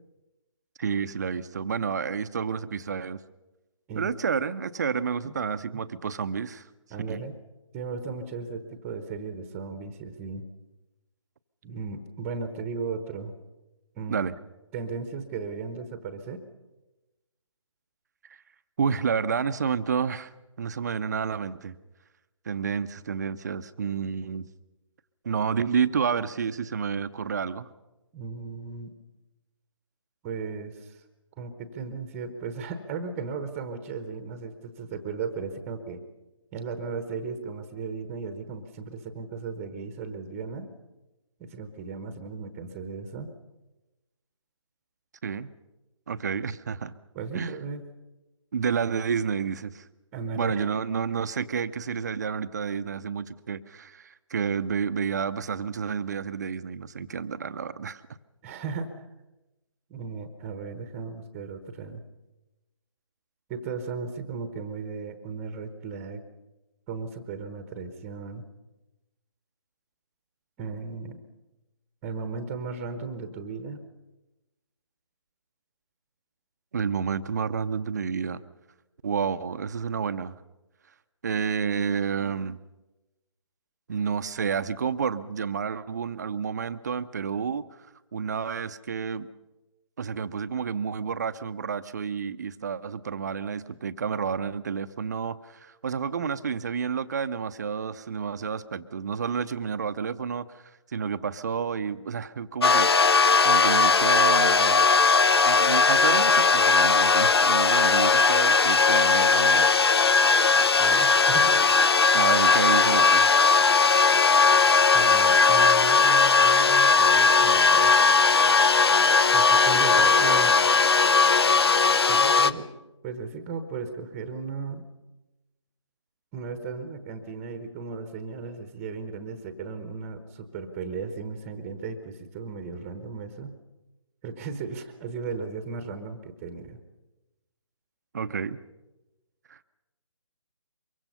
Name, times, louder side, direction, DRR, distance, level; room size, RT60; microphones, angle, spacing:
voice 1, 0.8-3.2 4.0-6.6 7.1-7.2 14.1-14.3 18.8-20.3 20.6-21.8 22.5-24.5 25.2-27.7 45.2-45.5 46.1-46.9 47.3-47.6 48.5-49.8 50.4-58.0 76.7-78.4 79.0-80.3 81.2-82.6 83.9-87.6 88.1-89.3 90.0-100.6 100.9-104.8 105.4-110.0 112.1-113.3 138.1-138.6 139.5-139.6, right 6 dB, 35° right, 13 dB, 0.7 m, -30 dB
voice 2, 6.9-7.4 7.7-10.4 11.6-13.3 14.0-14.2 14.7-16.4 28.1-28.9 30.2-31.0 31.4-36.0 36.5-40.7 41.4-43.3 47.1-47.9 50.1-50.7 58.4-59.0 59.9-62.0 63.5-66.2 66.9-68.4 70.6-71.2 72.0-73.9 110.5-111.8 114.9-118.0 119.3-120.6 122.0-122.7 123.0-124.9 126.3-133.6 134.2-136.8, right 4 dB, 10° right, 9 dB, 1.1 m, -36 dB
sound 1, 102.6-122.5, left 4 dB, 50° left, 0.7 m, -19 dB
24.0 x 22.5 x 5.6 m, 1.0 s
figure-of-eight pair, 145°, 17 cm